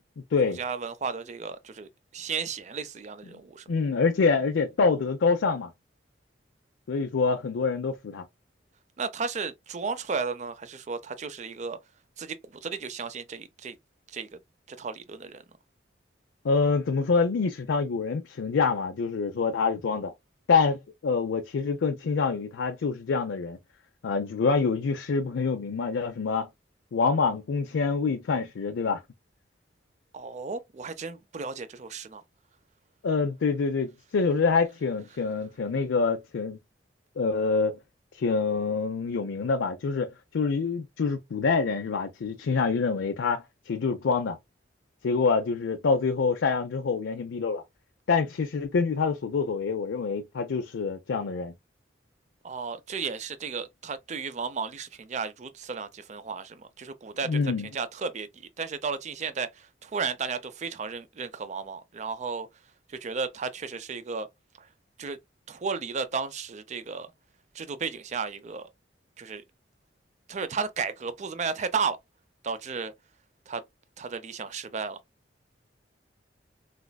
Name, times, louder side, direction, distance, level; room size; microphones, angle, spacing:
voice 1, 0.6-3.6 9.0-11.8 12.2-13.8 14.1-14.3 14.7-15.4 30.1-32.2 52.4-62.5 62.9-64.3 64.6-64.7 65.0-65.2 65.5-67.1 67.5-68.7 69.2-69.4 70.3-72.0 72.4-72.9 73.5-73.6 74.0-75.0, right 5 dB, 40° right, 0.4 m, -34 dB
voice 2, 3.7-5.7 6.9-8.2 16.4-20.1 20.5-23.6 24.0-26.5 26.9-29.0 33.0-36.6 37.2-37.8 38.1-44.4 45.0-47.6 48.1-51.5 57.3-57.7, left 4 dB, 85° left, 0.4 m, -26 dB
4.0 x 2.4 x 2.2 m
head